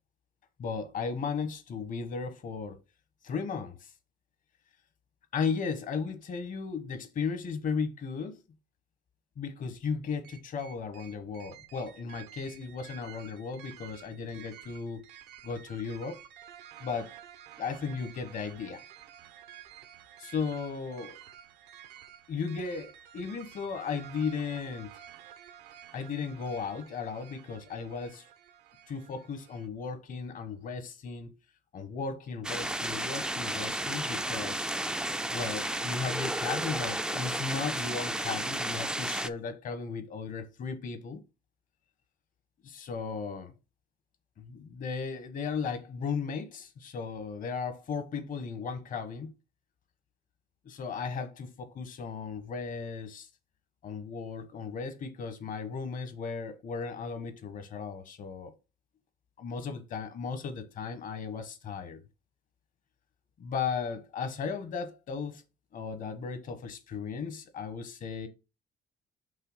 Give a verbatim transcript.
but I managed to be there for three months. And yes, I will tell you the experience is very good because you get to travel around the world. Well, in my case, it wasn't around the world because I didn't get to go to Europe, but I think you get the idea. So you get, even though I didn't I didn't go out at all because I was too focused on working and resting, on working, resting, working, resting because well, you have your cabin, but it's not your cabin. You have to share that cabin with other three people. So they they are like roommates. So there are four people in one cabin. So I have to focus on rest, on work, on rest because my roommates were weren't allowing me to rest at all. So most of the time, most of the time I was tired. But aside of that tough or that very tough experience, I would say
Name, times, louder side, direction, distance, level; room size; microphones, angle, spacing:
voice 1, 0.6-2.8 3.2-3.9 5.3-8.4 9.4-15.1 15.4-16.2 16.8-17.1 17.6-18.8 20.2-21.2 22.3-24.9 25.9-28.2 28.9-31.3 31.7-34.7 35.3-41.2 42.6-43.5 44.4-49.3 50.6-53.3 53.8-58.5 59.4-62.0 63.4-65.4 65.7-68.3, left 5 dB, 50° left, 1.3 m, -36 dB
sound 1, 10.2-29.7, right 11 dB, 90° right, 0.9 m, -51 dB
sound 2, 32.4-39.3, right 1 dB, 5° right, 0.4 m, -33 dB
5.6 x 3.3 x 5.6 m
cardioid pair, 110°, 17 cm